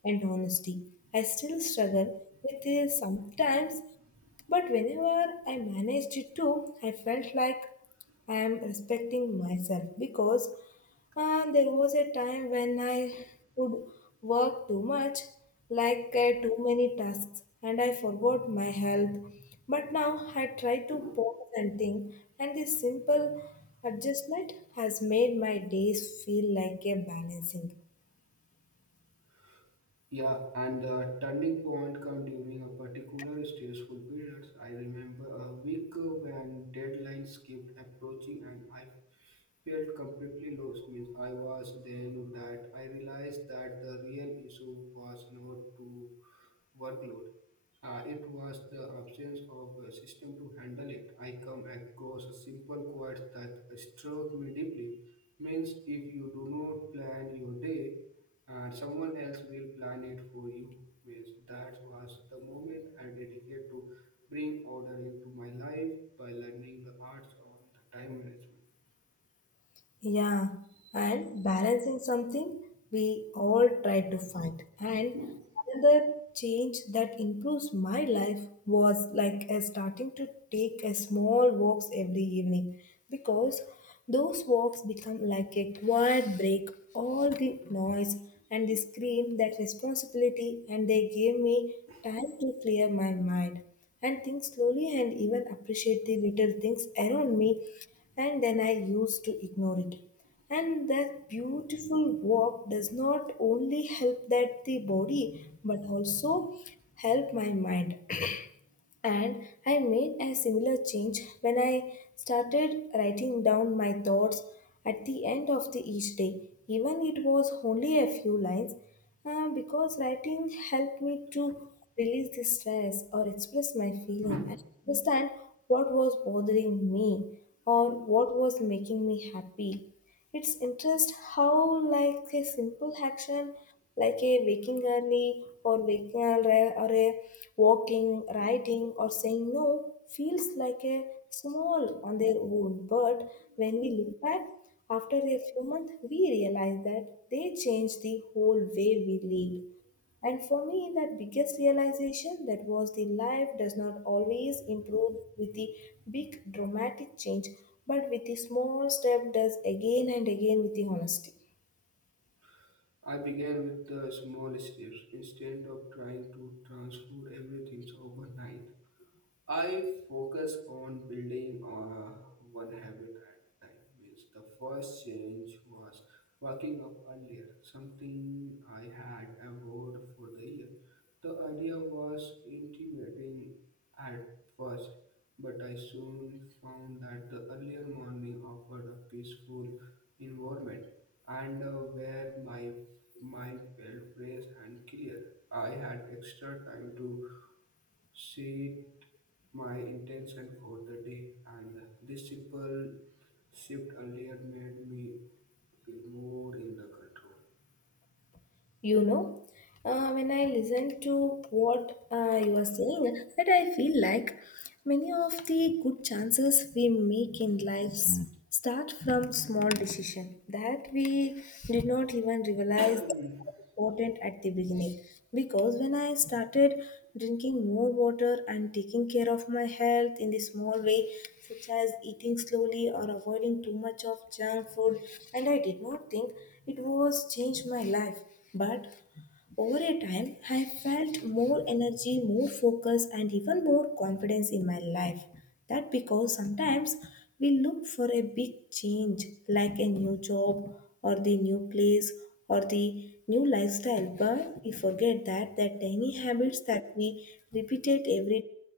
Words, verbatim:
and honesty. I still struggle with this sometimes, but whenever I managed it too, I felt like I am respecting myself because uh, there was a time when I would work too much, like uh, too many tasks, and I forgot my health. But now I try to pause and think, and this simple adjustment has made my days feel like a balancing. Yeah, and the turning point come during a particular stressful period. I remember a week uh, when deadlines kept approaching and I felt completely lost. Means I was then that I realized that the real issue was not to workload. Uh, it was the absence of a system to handle it. I come across a simple quote that struck me deeply. Means if you do not plan your day, and someone else will plan it for you. Means that was the moment I dedicated to bring order into my life by learning the arts of the time management. Yeah, and balancing something we all try to find. And another change that improves my life was like a starting to take a small walks every evening because those walks become like a quiet break all the noise and the scream that responsibility and they gave me time to clear my mind and think slowly and even appreciate the little things around me and then I used to ignore it. And that beautiful walk does not only help that the body but also help my mind. And I made a similar change when I started writing down my thoughts at the end of the each day, even it was only a few lines, uh, because writing helped me to release the stress or express my feeling and understand what was bothering me or what was making me happy. It's interest how like a simple action like a waking early or waking early or a walking, writing or saying no feels like a small on their own. But when we look back after a few months, we realize that they change the whole way we live. And for me, that biggest realization that was the life does not always improve with the big dramatic change, but with the small step does again and again with the honesty. I began with the small steps instead of trying to transform everything overnight. I focus on building uh, one habit at a time. Means the first change was waking up earlier, something I had avoided for the year. The idea was intimidating at first, but I soon found that the earlier morning offered a peaceful environment and uh, where my f- mind felt fresh and clear. I had extra time to sit my intention for the day, and this simple shift earlier made me feel more in the control. You know, uh, when I listen to what uh, you are saying, that I feel like many of the good chances we make in lives start from small decision that we did not even realize important at the beginning. Because when I started drinking more water and taking care of my health in the small way, such as eating slowly or avoiding too much of junk food, and I did not think it was changed my life. But over a time, I felt more energy, more focus, and even more confidence in my life. That because sometimes we look for a big change like a new job or the new place or the new lifestyle, but we forget that the tiny habits that we repeated every day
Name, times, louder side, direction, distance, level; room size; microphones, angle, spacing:
voice 1, 0.0-0.8 1.1-3.8 4.5-7.7 8.3-10.6 11.2-13.3 13.6-13.9 14.2-15.3 15.7-17.3 17.6-19.3 19.7-23.5 23.8-27.7 70.0-70.6 70.9-72.6 72.9-75.2 75.7-82.8 83.1-91.8 92.0-93.6 94.0-97.8 98.2-100.0 100.5-108.5 109.0-112.0 112.3-114.5 114.8-118.8 119.2-121.7 122.0-124.4 124.9-127.3 127.7-129.8 130.3-133.6 134.0-137.3 137.6-143.3 143.6-144.6 144.9-149.7 150.2-157.5 157.9-161.2 193.2-193.3 208.8-209.4 209.8-218.3 218.6-223.0 223.8-225.0 225.3-236.3 236.7-238.2 238.5-238.9 239.6-245.2 245.7-250.7 251.0-252.2 252.5-258.4, left 3 dB, 35° left, 1.1 m, -29 dB
voice 2, 30.1-38.9 39.2-46.5 46.7-47.2 47.8-54.9 55.4-57.9 58.5-60.8 61.0-64.0 64.3-65.9 66.2-68.6 70.8-71.0 75.1-75.5 91.9-92.0 101.6-101.7 124.2-124.5 156.1-156.2 162.4-162.7 163.0-168.6 169.5-173.3 173.6-180.7 181.2-183.5 184.0-184.2 184.6-184.9 185.4-189.9 190.2-190.8 191.3-192.8 193.2-195.2 195.5-197.5 198.1-198.8 199.5-205.2 205.9-207.4 212.5-212.6 222.8-223.4 234.6-234.8 236.6-236.7 241.4-241.6, right 1 dB, 65° right, 6.7 m, -41 dB
23.5 x 13.5 x 9.0 m
head